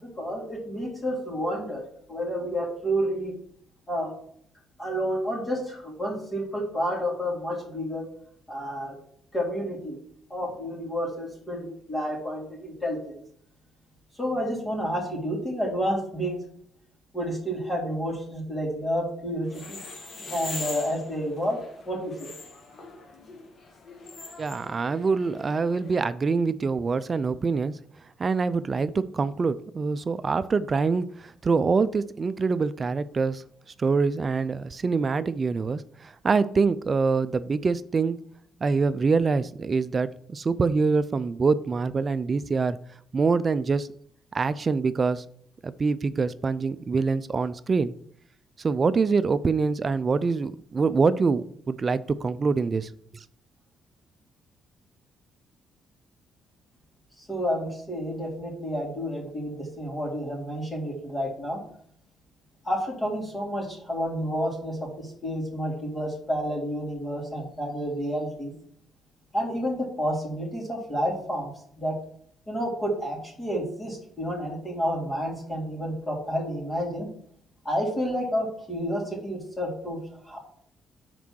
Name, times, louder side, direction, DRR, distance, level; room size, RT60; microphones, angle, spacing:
voice 1, 0.0-1.8 2.1-3.3 3.9-4.1 4.8-8.1 8.5-8.9 9.3-10.0 10.3-13.2 14.1-16.4 17.1-19.8 20.3-21.6 21.8-22.3 57.2-61.6 62.6-68.5 69.3-71.5 71.8-72.0 72.5-77.1 77.6-80.4, equal, 20° left, -3 dB, 3.4 m, -30 dB
sound 1, 19.4-25.9, left 3 dB, 50° left, 1.8 m, -41 dB
voice 2, 24.4-27.7 28.2-33.4 33.8-38.2 38.6-42.8 43.1-43.9 44.3-45.2 45.6-47.9 48.6-53.2, right 4 dB, 35° right, 15 dB, 0.4 m, -25 dB
6.0 x 4.7 x 6.3 m, 0.63 s
cardioid pair, 110°, 0 cm